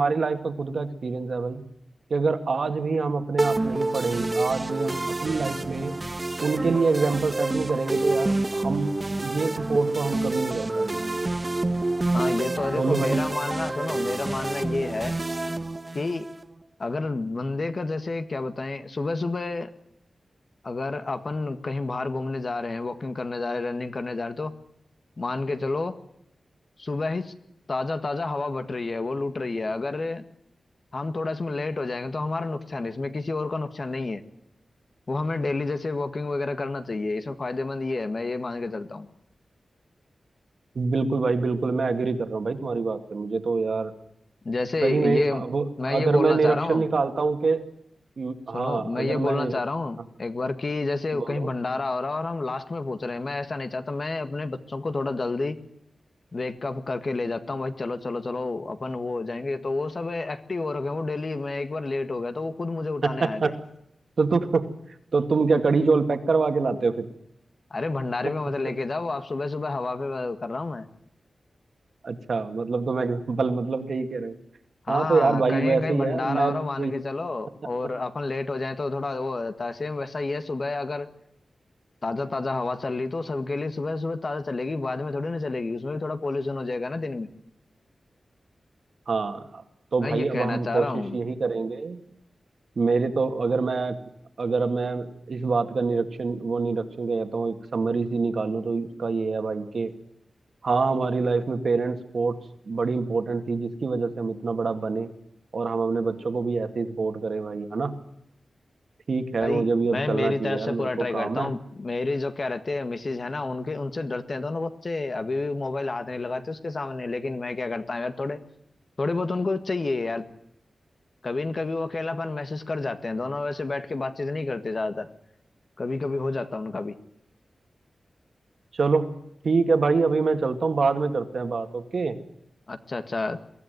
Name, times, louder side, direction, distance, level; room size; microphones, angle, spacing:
voice 1, 0.0-1.6 2.1-6.0 6.4-11.0 12.7-13.2 40.8-43.9 44.8-47.7 48.2-49.6 51.1-51.5 63.0-63.5 64.2-64.7 65.1-67.1 72.0-74.4 74.9-76.9 77.8-77.9 89.1-89.6 89.9-92.0 92.8-94.0 94.4-99.9 100.6-102.4 102.7-105.1 105.5-107.9 109.1-111.5 128.7-129.1 129.4-132.2, right 4 dB, 65° right, 2.3 m, -25 dB
sound 1, 3.4-16.4, right 2 dB, 25° right, 1.1 m, -28 dB
voice 2, 12.1-15.2 15.9-16.3 16.8-19.7 20.6-24.5 25.2-26.0 26.8-27.3 27.7-30.2 30.9-34.2 35.1-39.1 44.5-45.4 45.8-46.8 48.5-55.6 56.3-63.5 67.7-70.9 74.9-81.1 82.0-87.3 90.0-91.2 109.4-118.4 119.0-120.2 121.2-125.1 125.8-127.0 132.7-133.4, left 3 dB, 45° left, 1.7 m, -29 dB
23.0 x 16.0 x 9.4 m
wide cardioid pair, 115°, 0 cm